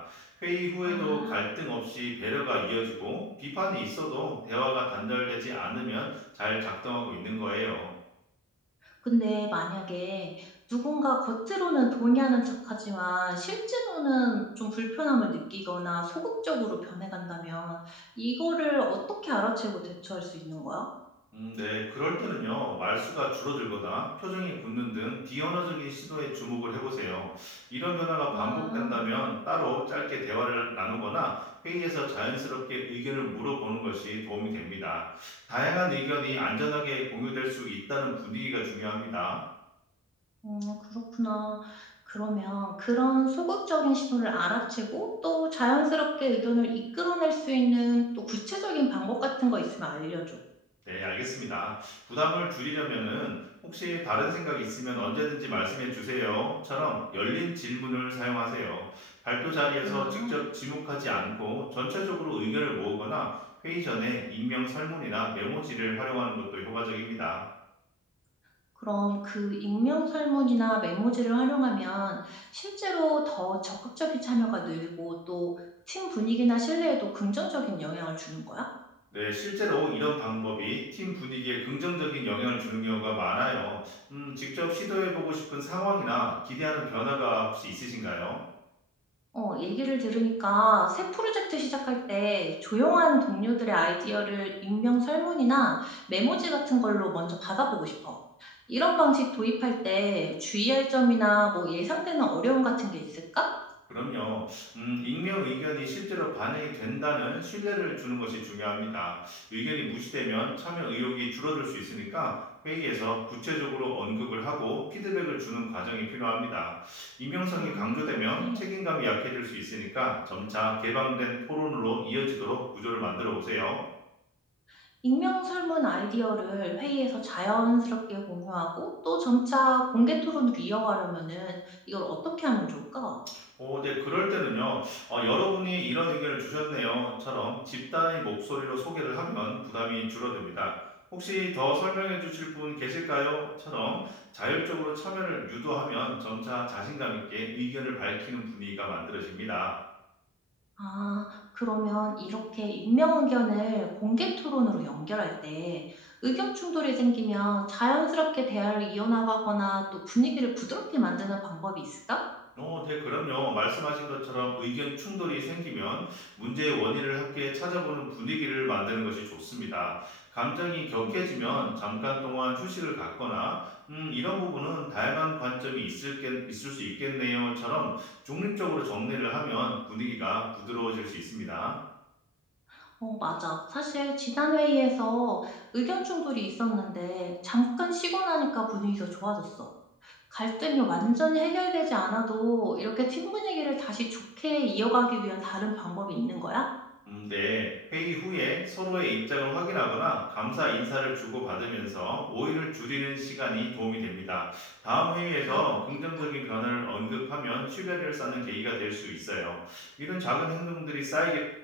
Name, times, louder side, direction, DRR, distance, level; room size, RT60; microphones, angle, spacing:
voice 1, 0.0-7.9 21.3-39.4 50.8-53.4 53.7-63.3 63.6-67.4 79.1-88.4 103.9-112.3 112.6-123.8 133.3-140.7 141.1-149.7 162.6-181.8 197.1-211.4, equal, 15° right, -8 dB, 1.4 m, -32 dB
voice 2, 0.9-1.4 9.0-20.9 28.3-29.0 40.4-50.4 59.8-60.4 68.8-75.5 75.9-78.7 89.3-98.2 98.4-103.5 117.6-118.0 118.4-118.6 125.0-133.2 150.8-162.2 171.0-171.1 171.4-171.8 182.7-189.7 190.0-196.7 205.5-205.8, right 1 dB, ahead, -4 dB, 0.5 m, -28 dB
4.7 x 2.0 x 3.0 m, 0.78 s
head